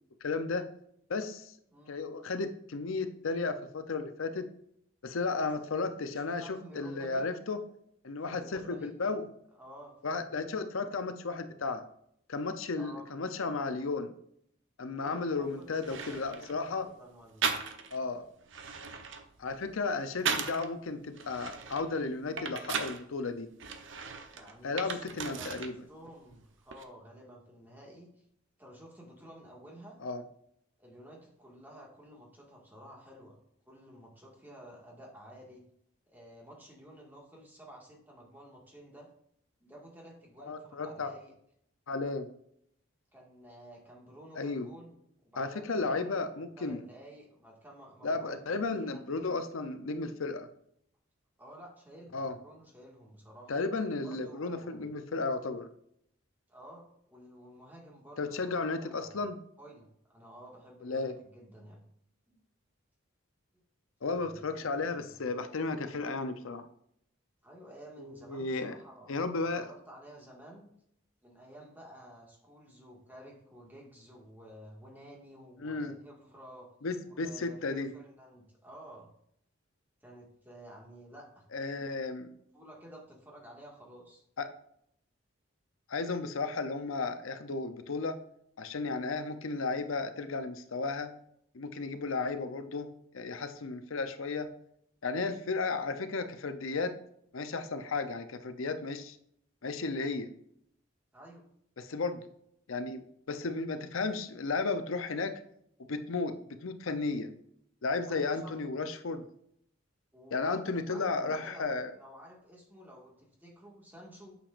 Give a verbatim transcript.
والكلام ده. بس مم. كا- خدت كمية تريقة في الفترة اللي فاتت. بس لا، أنا ما اتفرجتش يعني. أنا تعرف ان شفت اللي اوروجواي عرفته إن واحد صفر اوروجواي بالباو. اه واحد لا، شو اتفرجت على ماتش واحد بتاعها. كان ماتش ال... كان اه ماتش مع ليون أما ايوه عملوا بتاع رومنتادا وكده. لا خلص بصراحة، اربعة واحد. اه على فكرة أنا شايف إن دي ممكن تبقى عودة لليونايتد لو حققوا البطولة دي. يعني هيلعبوا بص توتنهام انا تقريبا. شفتهم اه غالبا في النهائي. انت لو شفت البطولة من اولها، اه اليونايتد كلها كل ماتشاتها بصراحة حلوة، كل الماتشات فيها اداء عالي. آه ماتش ليون اللي هو خلص سبعة ستة مجموع الماتشين ده، جابوا تلات اجوان اه في اربع اتفرجت دقايق عليه. كان آه كان برونو جاب أيوه، جون، على وبعدها فكرة كمان اللعيبة تلات ممكن. دقايق وبعد كده لا مجموع بقى الجونين تقريبا برودو عاليين. أصلا نجم الفرقة. اه لا شايلهم، اه برونو شايلهم بصراحة. تقريبا ال- وبرضو برونو فر- نجم الفرقة يعتبر. اه وال- والمهاجم أنت برضو اللي بتشجع يونايتد هو أصلا هويلاند، انا اه بحب ولا إيه؟ اليونايتد جدا يعني. هو ما بتفرجش عليها بس بحترمها كفرقة يعني بصراحة. ايوه هي من زمان و- بصراحة، يا رب انا بقى. اتفرجت عليها زمان من ايام بقى سكولز وكاريك وجيجز و... وناني امم وإفرا بس بس ستة وريو دي. فيرناند اه كانت آه، يعني لا آم، بطولة كده بتتفرج عليها خلاص. ع- عايزهم بصراحة اللي هم ياخدوا البطولة. عشان يعني ايه ممكن اللعيبة ترجع لمستواها. ممكن يجيبوا لعيبة برضه يحسنوا من الفرقة شوية. يعني هي الفرقة على فكرة كفرديات ماشي أحسن حاجة يعني. كفرديات مش ماشي اللي هي. ايوه بس برضه يعني بس ب- ما تفهمش اللعيبة بتروح هناك وبتموت بتموت فنيا. لعيب زي ايوه أنتوني صح. وراشفورد. يعني أنتوني وعارف طلع راح. لو لو عارف اسمه، لو تفتكروا سانشو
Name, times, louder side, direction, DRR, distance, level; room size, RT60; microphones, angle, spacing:
voice 1, 0.2-0.6 1.1-1.5 1.9-4.5 5.0-7.6 8.0-9.2 10.0-11.8 12.3-14.1 14.8-16.9 17.9-18.2 19.4-23.5 24.6-25.7 30.0-30.2 40.5-41.1 41.9-42.3 44.4-44.7 45.4-46.8 48.0-50.5 52.1-52.3 53.5-55.7 58.2-59.4 60.8-61.1 64.0-66.7 68.0-68.7 69.1-69.7 75.6-76.0 76.8-77.9 81.5-82.3 84.4-84.5 85.9-88.2 88.6-91.1 91.5-92.9 93.1-94.5 95.0-96.9 97.3-99.2 99.6-100.3 101.8-102.2 102.7-105.3 105.9-107.3 107.8-109.2 110.3-111.9, left 3 dB, 75° left, 9 dB, 0.6 m, -34 dB
voice 2, 5.7-7.3 8.3-9.2 9.5-10.0 12.7-13.1 14.8-17.6 24.3-28.2 28.6-30.0 30.8-33.4 33.6-35.6 36.1-39.1 39.6-41.3 43.1-49.0 51.4-53.5 54.0-54.8 56.5-59.3 59.6-61.8 62.3-62.4 63.5-63.6 64.0-65.3 67.4-70.7 71.2-76.7 77.1-79.1 80.0-81.4 81.8-81.9 82.5-84.2 101.1-101.4 108.1-108.6 110.1-114.4, equal, 10° right, -2 dB, 1.8 m, -52 dB
sound 1, 15.4-15.5 15.8-16.6 17.4-18.0 18.4-20.7 21.2-23.0 23.6-25.8 26.1-26.8, right 5 dB, 65° right, 0.8 m, -37 dB
8.8 x 6.9 x 2.5 m, 0.70 s
head